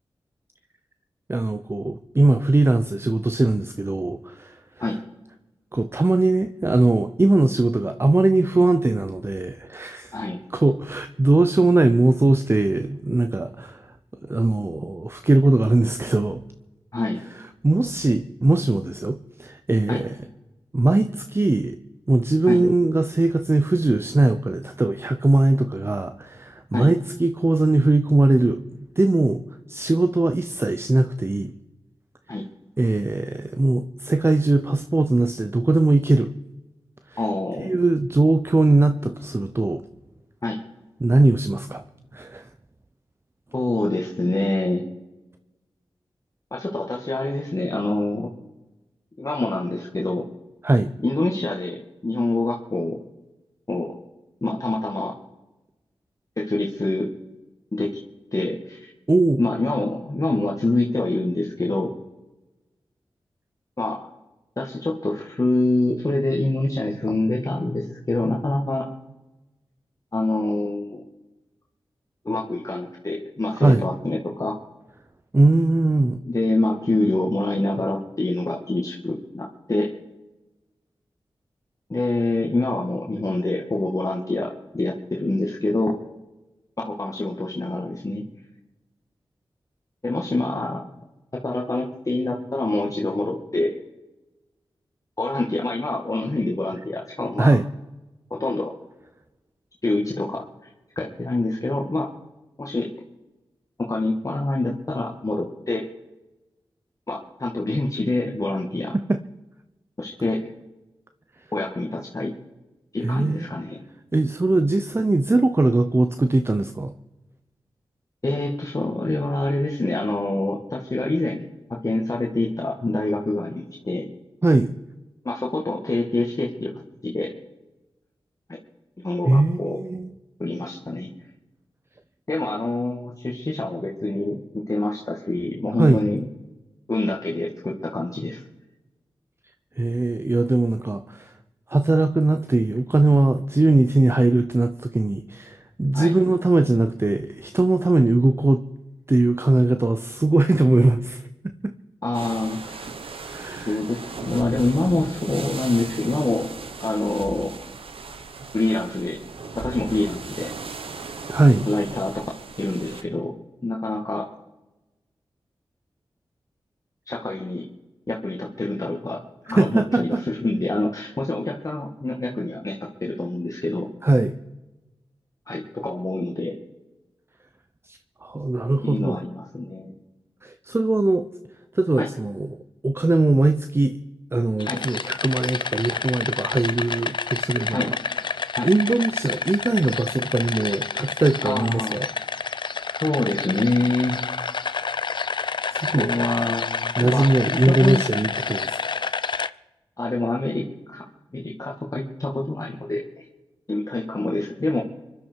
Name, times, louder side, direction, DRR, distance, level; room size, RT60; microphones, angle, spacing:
voice 1, 1.3-4.6 5.7-10.2 10.5-13.9 14.2-16.4 17.3-20.2 20.7-21.8 22.1-29.4 29.7-31.5 32.8-36.3 37.1-37.2 37.6-39.8 41.0-41.8 42.1-42.5 50.6-50.9 59.1-59.4 73.6-73.8 75.3-76.2 97.4-97.7 109.1-109.2 113.0-113.5 114.1-116.9 124.4-124.7 129.2-130.1 135.8-136.0 139.8-141.3 141.7-148.6 149.1-151.3 151.6-151.7 153.2-153.8 161.3-161.7 169.6-170.2 174.0-174.3 177.8-179.2 180.4-181.3 181.7-182.6 182.8-184.0 184.3-188.0 188.3-192.1 195.7-196.1 197.0-198.8, right 2 dB, 25° right, 9 dB, 0.8 m, -20 dB
voice 2, 37.2-37.7 40.4-40.6 43.5-44.8 46.5-48.3 49.2-50.3 51.0-53.0 53.7-54.0 54.4-55.1 56.4-57.1 57.7-58.0 58.3-58.9 59.4-61.9 63.8-64.1 64.6-68.9 70.1-71.0 72.2-74.6 76.2-79.9 81.9-86.0 86.8-88.2 90.0-90.9 91.3-93.8 95.2-97.5 98.3-98.7 99.8-100.7 101.0-102.1 102.6-102.9 103.8-105.9 107.1-109.0 110.0-110.5 111.5-112.3 112.9-113.9 118.2-121.4 121.7-124.1 125.2-126.7 127.0-127.3 129.0-129.8 130.4-131.1 132.3-136.2 136.9-138.4 145.9-146.1 152.0-152.9 153.7-156.5 156.8-157.5 158.5-159.2 159.6-160.5 161.7-162.2 162.6-163.3 163.6-164.3 167.1-167.7 168.1-169.2 169.5-173.9 175.5-176.6 178.8-179.9 182.0-182.1 184.7-184.8 187.7-187.9 188.6-188.7 191.4-191.9 192.4-192.6 193.0-194.2 195.9-197.3 197.6-198.0 200.0-201.0 201.3-203.3 203.7-204.8, left 2 dB, 35° left, -1 dB, 2.1 m, -26 dB
sound 1, 152.1-163.0, right 4 dB, 75° right, 1.3 m, -37 dB
sound 2, 184.6-199.5, left 5 dB, 55° left, 0.5 m, -28 dB
24.5 x 12.0 x 4.7 m, 1.0 s
cardioid pair, 60°, 9 cm